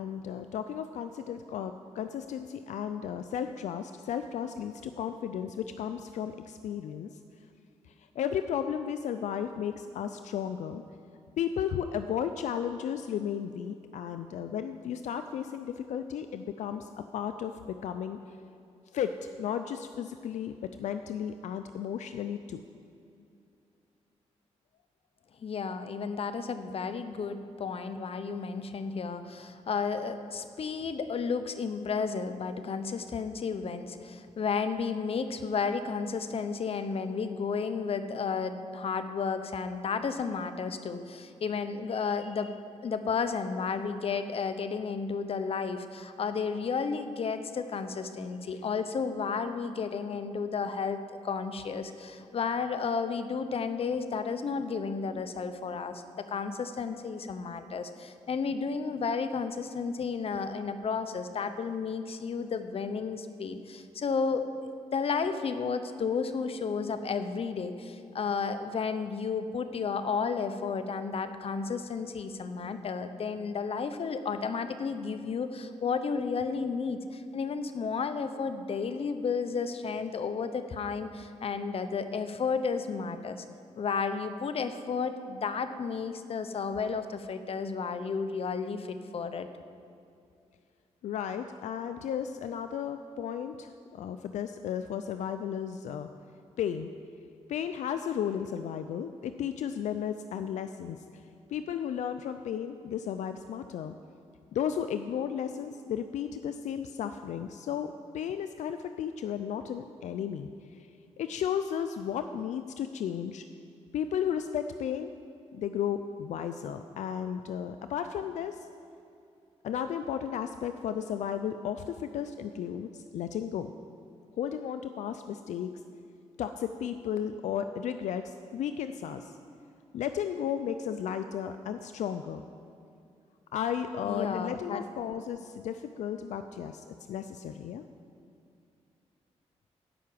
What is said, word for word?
And uh, talking of consistent, uh, consistency and uh, self-trust, self-trust leads to confidence, which comes from experience. Every problem we survive makes us stronger. People who avoid challenges remain weak, and uh, when you start facing difficulty, it becomes a part of becoming fit, not just physically, but mentally and emotionally too. Yeah, even that is a very good point where you mentioned here. Uh, speed looks impressive, but consistency wins. When we makes very consistency and when we going with uh, hard works, and that is the matters too. Even uh, the the person where we get uh, getting into the life, uh, they really gets the consistency. Also, where we getting into the health conscious, where uh, we do ten days, that is not giving the result for us. The consistency is a matters. When we doing very consistency in a in a process, that will makes you the winning speed. So the life rewards those who shows up every day. Uh, when you put your all effort and that consistency is a matter, then the life will automatically give you what you really need. And even small effort daily builds the strength over the time, and uh, the effort is matters. Where you put effort, that makes the survival of the fittest, where you really fit for it. Right, and yes, another point uh, for this uh, for survival is uh, pain. Pain has a role in survival. It teaches limits and lessons. People who learn from pain, they survive smarter. Those who ignore lessons, they repeat the same suffering. So pain is kind of a teacher and not an enemy. It shows us what needs to change. People who respect pain, they grow wiser. And uh, apart from this, another important aspect for the survival of the fittest includes letting go. Holding on to past mistakes, toxic people, or regrets weakens us. Letting go makes us lighter and stronger. I uh, the letting of cause is difficult, but yes, it's necessary. Yeah.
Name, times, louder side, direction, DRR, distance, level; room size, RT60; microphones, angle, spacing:
voice 1, 0.0-7.2 8.0-10.8 11.4-18.4 18.9-22.6 91.0-96.1 96.6-96.9 97.5-101.0 101.5-103.9 104.5-110.9 111.2-113.4 113.9-115.1 115.5-118.7 119.6-123.7 124.4-125.8 126.4-129.3 129.9-132.4 133.5-137.8, left 8 dB, 80° left, 9 dB, 0.4 m, -34 dB
voice 2, 25.4-42.5 42.8-64.5 64.9-83.4 83.8-89.5 134.0-134.8, left 5 dB, 55° left, 10 dB, 0.8 m, -32 dB
12.0 x 5.8 x 8.6 m, 2.5 s
cardioid pair, 80°, 12 cm